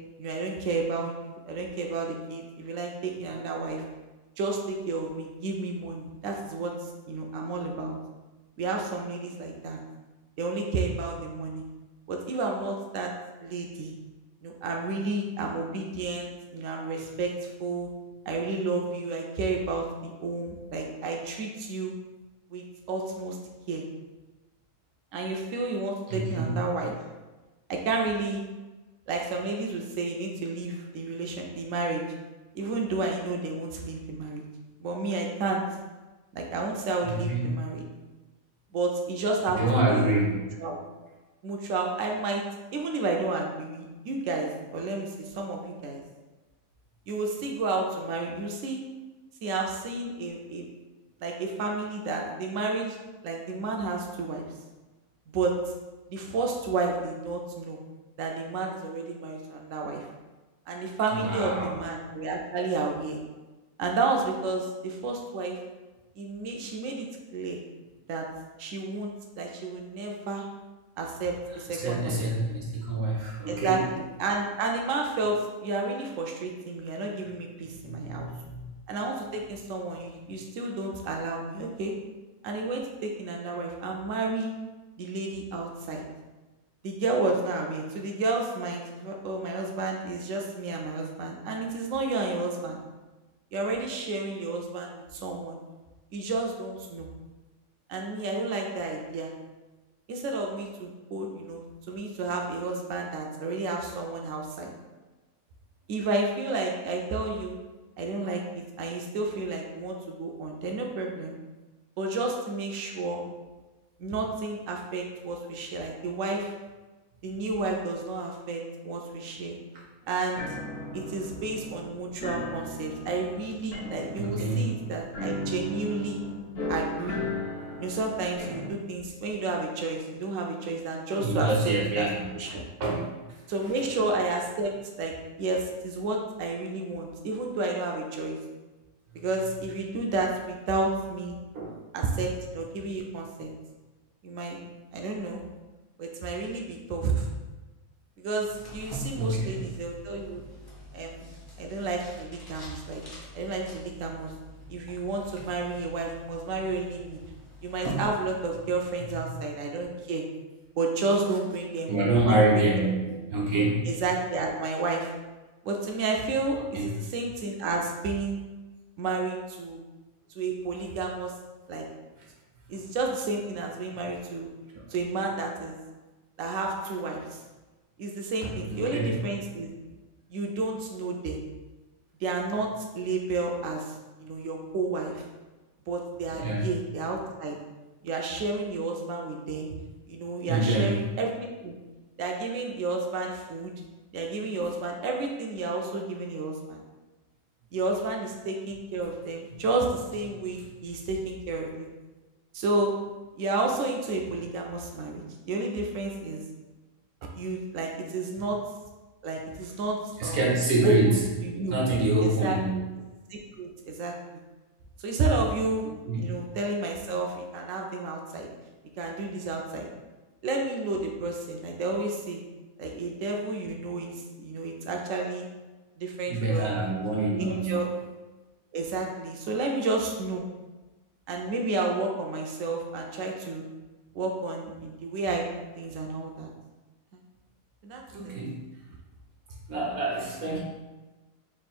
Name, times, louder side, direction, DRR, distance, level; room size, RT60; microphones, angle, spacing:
voice 1, 0.2-3.8 4.4-7.9 8.6-9.8 10.4-11.6 12.1-13.1 13.4-13.9 14.4-17.9 18.3-21.9 22.5-23.4 23.7-23.8 25.1-26.9 27.7-28.4 29.1-32.0 32.5-34.4 34.8-35.6 36.3-37.8 38.7-39.6 39.9-40.1 40.6-40.8 41.4-42.4 42.7-46.0 47.1-48.8 49.4-50.7 51.2-53.0 53.2-54.4 55.3-55.5 56.1-57.8 58.2-60.1 60.7-63.2 63.8-65.6 66.2-67.1 67.3-67.6 68.1-68.3 68.6-70.4 71.0-72.2 73.5-78.3 78.9-81.9 82.4-84.5 85.0-86.0 86.8-92.8 93.5-95.6 96.1-97.1 97.9-99.3 100.1-104.7 105.9-107.6 108.0-111.4 112.0-113.2 114.0-116.5 117.2-119.6 120.1-120.6 120.9-126.2 126.7-127.2 127.8-132.1 132.3-132.6 133.5-138.4 139.1-141.4 141.9-143.5 144.2-144.6 144.9-145.4 146.0-147.3 148.2-150.4 150.9-151.3 151.6-153.0 153.3-154.3 154.7-157.2 157.6-160.2 160.8-163.2 163.8-165.1 165.6-168.4 169.0-169.8 170.4-171.3 171.7-171.8 172.7-174.5 174.9-175.8 176.4-177.4 178.0-179.7 180.3-181.5 182.2-182.7 182.9-185.2 185.9-187.6 188.0-189.7 190.1-191.7 192.2-193.7 194.1-196.8 197.7-201.9 202.5-203.0 203.4-206.4 207.4-208.6 209.2-210.4 210.8-211.8 212.2-212.8 213.3-214.4 215.0-215.9 216.2-218.5 219.0-219.9 220.4-222.4 222.8-225.5 226.0-226.8 227.2-227.9 228.7-230.4 231.3-233.7 234.1-236.5 237.8-238.3, right 3 dB, 70° right, 1 dB, 0.9 m, -31 dB
voice 2, 26.1-26.5 37.1-37.5 39.5-40.4 61.1-61.7 71.8-73.9 77.7-78.6 124.2-124.6 131.2-133.1 133.6-133.7 141.5-141.8 149.2-149.7 159.2-159.3 161.9-163.9 166.7-166.9 178.4-179.2 186.3-186.7 190.5-191.0 199.5-199.6 210.2-211.2 211.7-212.9 216.1-216.3 226.3-227.9 238.1-238.6 239.7-240.6, right 2 dB, 85° right, -2 dB, 1.4 m, -26 dB
sound 1, 120.3-128.7, left 1 dB, 50° left, 0.8 m, -36 dB
sound 2, 148.3-158.9, right 1 dB, 20° left, 0.7 m, -42 dB
3.5 x 2.6 x 4.1 m, 1.2 s
omnidirectional pair, 1.5 m